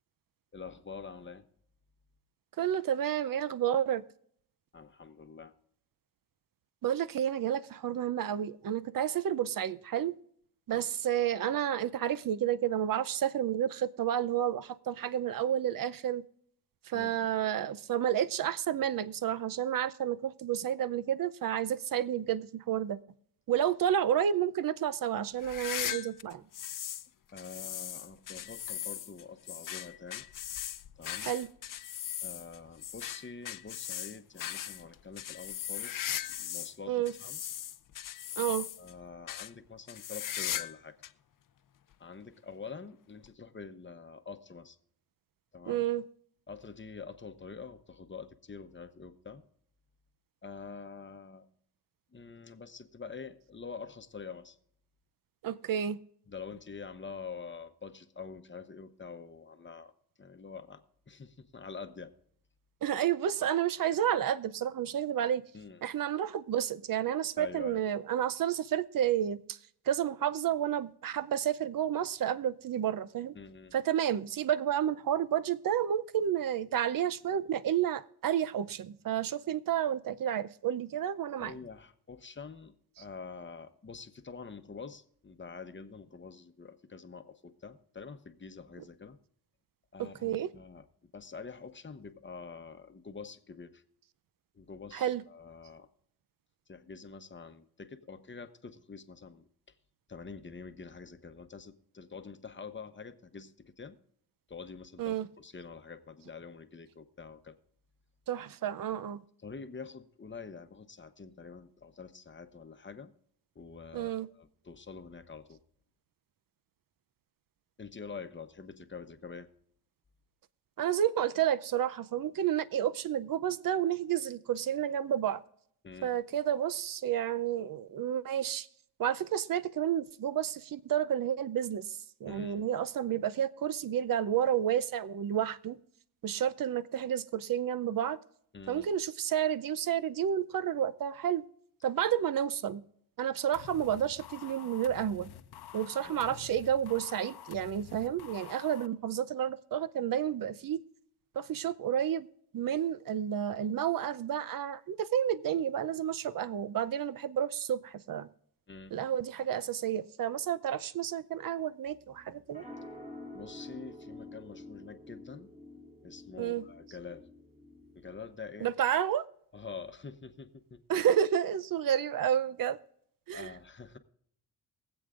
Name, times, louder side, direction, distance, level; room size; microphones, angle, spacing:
voice 1, 0.5-1.5 4.7-5.5 10.7-10.9 16.9-17.3 27.3-30.2 31.0-31.3 32.2-37.4 38.5-41.0 42.0-44.8 45.5-45.8 46.5-49.4 50.4-51.5 52.1-54.6 56.3-59.9 60.2-62.1 65.5-65.8 67.4-67.8 73.3-73.7 81.4-89.2 89.9-93.8 94.5-95.9 96.7-99.7 100.1-104.0 104.5-107.5 109.4-113.1 113.5-115.6 117.8-119.5 125.8-126.1 132.2-132.7 138.5-138.9 146.0-146.3 158.7-158.9 163.3-165.5 166.0-167.3 167.9-168.7 169.5-171.0 173.3-174.0, left 5 dB, 30° left, 0.9 m, -46 dB
voice 2, 2.6-4.0 6.8-10.1 10.7-16.2 16.9-23.0 23.5-26.4 31.2-31.5 36.9-37.1 38.4-38.7 45.7-46.0 55.4-56.0 62.8-65.4 65.8-69.6 69.9-73.3 73.7-81.5 90.0-90.5 94.9-95.2 105.0-105.3 108.3-109.2 113.9-114.3 120.8-125.4 126.0-128.7 129.0-135.8 136.2-138.2 138.7-141.4 141.8-142.8 143.2-145.3 145.7-150.8 151.4-152.3 152.5-158.3 158.9-162.6 166.4-166.6 168.6-169.3 170.9-172.8 173.3-173.5, right 10 dB, 60° right, 0.6 m, -30 dB
sound 1, 25.4-27.1 27.4-36.8 37.1-38.9 39.3-39.5 39.9-40.8 41.0-41.1 41.9-42.0 43.2-43.3, left 11 dB, 55° left, 0.5 m, -38 dB
sound 2, 143.5-148.9, left 11 dB, 85° left, 0.8 m, -49 dB
sound 3, 161.9-168.2, left 2 dB, 20° right, 4.2 m, -49 dB
23.5 x 8.0 x 2.5 m
cardioid pair, 70°, 38 cm